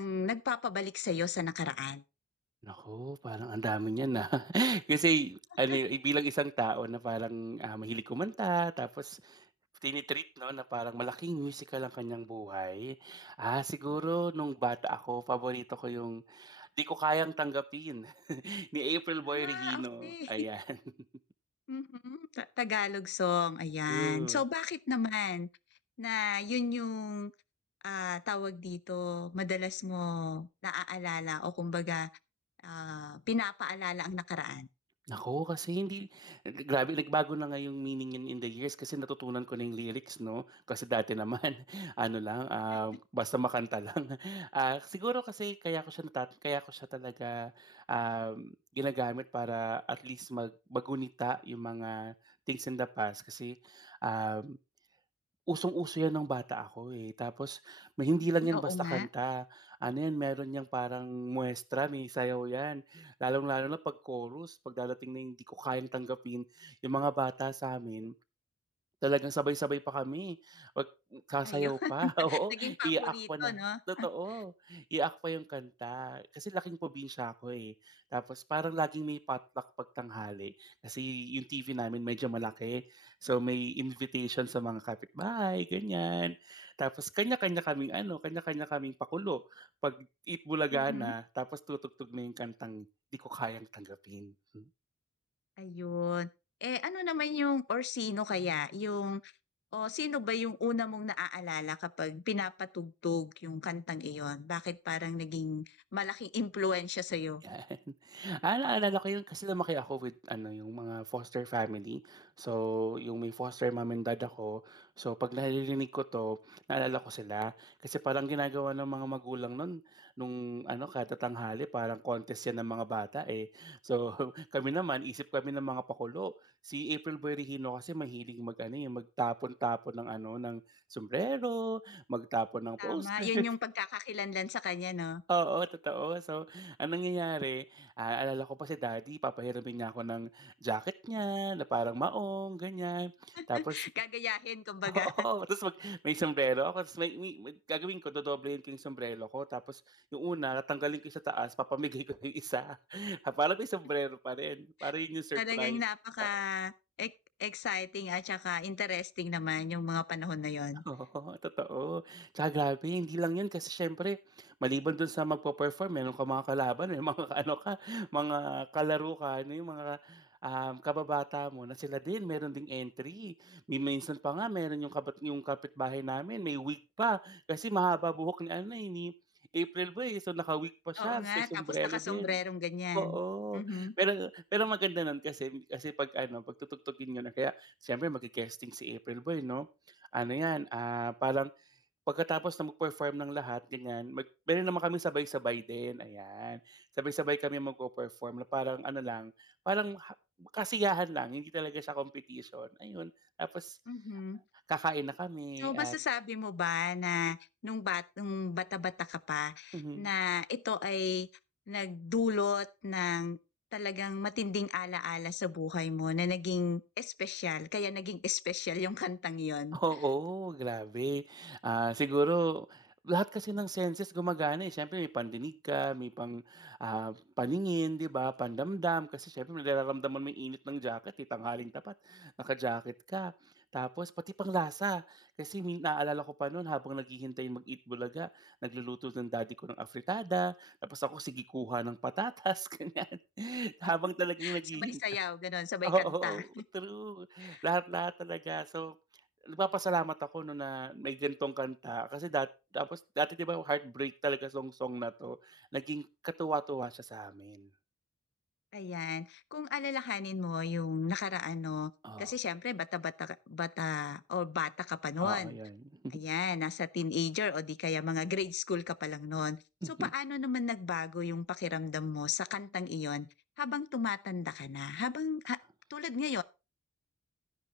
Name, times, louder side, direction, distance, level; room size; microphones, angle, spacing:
voice 1, 0.0-2.0 5.7-5.8 19.3-20.5 21.7-25.5 26.0-27.3 27.8-32.1 32.6-34.7 58.5-59.1 71.4-74.1 90.7-91.1 95.6-96.3 96.6-99.2 99.7-105.7 105.9-107.4 132.8-135.2 143.4-145.3 154.8-154.9 155.3-156.7 157.0-157.1 157.4-160.8 181.0-183.2 183.5-184.0 203.9-204.4 205.6-207.4 207.6-211.3 211.7-213.4 213.7-219.8 244.4-245.9 246.2-246.6 247.4-247.6 258.7-261.9 262.2-265.6 266.1-273.3 273.6-275.6 275.9-276.4, left 6 dB, 55° left, 0.5 m, -34 dB
voice 2, 2.6-9.4 9.8-20.8 23.9-24.4 35.1-52.1 52.5-54.6 55.5-68.1 69.0-70.9 71.1-73.5 73.9-79.6 80.0-92.9 93.2-94.6 107.4-107.6 108.1-126.3 126.7-130.6 130.9-133.4 135.3-143.8 144.9-149.8 150.1-155.8 156.2-156.3 160.9-179.1 179.5-182.4 182.9-186.4 186.9-189.7 190.1-191.5 192.1-199.3 199.7-203.1 203.4-203.8 204.7-205.9 209.7-210.1 219.7-233.3 233.7-234.1 234.4-243.1 243.4-245.0 245.8-246.5 246.7-248.9 249.5-252.5 252.7-257.7 262.0-262.3 265.2-265.7 266.0-266.2 269.8-270.1, right 3 dB, 20° right, 0.5 m, -35 dB
12.0 x 10.5 x 3.0 m
head